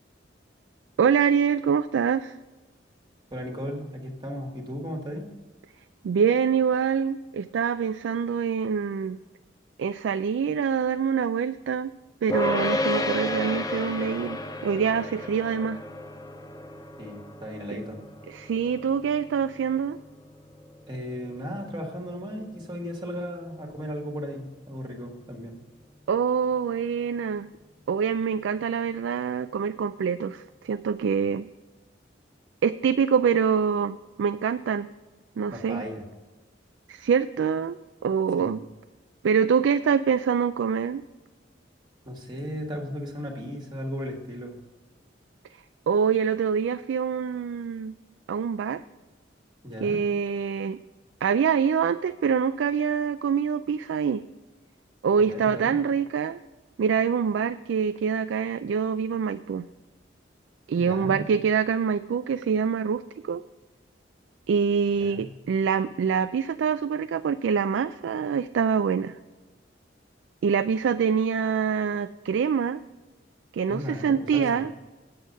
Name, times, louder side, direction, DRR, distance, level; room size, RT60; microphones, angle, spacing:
voice 1, 1.0-2.4 6.0-9.2 9.8-11.9 12.2-15.8 18.3-20.0 26.1-27.5 27.9-31.5 32.6-34.9 35.4-35.8 36.9-38.6 39.2-41.0 45.9-47.9 48.3-48.8 49.8-50.8 51.2-54.2 55.0-56.4 56.8-59.7 60.7-63.4 64.5-69.2 70.4-72.8 73.5-74.7, right 6 dB, 80° right, 11 dB, 0.3 m, -25 dB
voice 2, 3.3-5.2 17.0-18.0 20.9-25.6 35.5-36.1 38.4-38.6 42.0-44.6 49.6-50.0 55.2-55.8 60.8-61.2 65.0-65.3 73.7-74.6, equal, 25° right, 1 dB, 1.6 m, -35 dB
sound 1, 12.3-23.6, left 2 dB, 20° left, 0.6 m, -33 dB
9.0 x 7.8 x 5.2 m, 1.2 s
head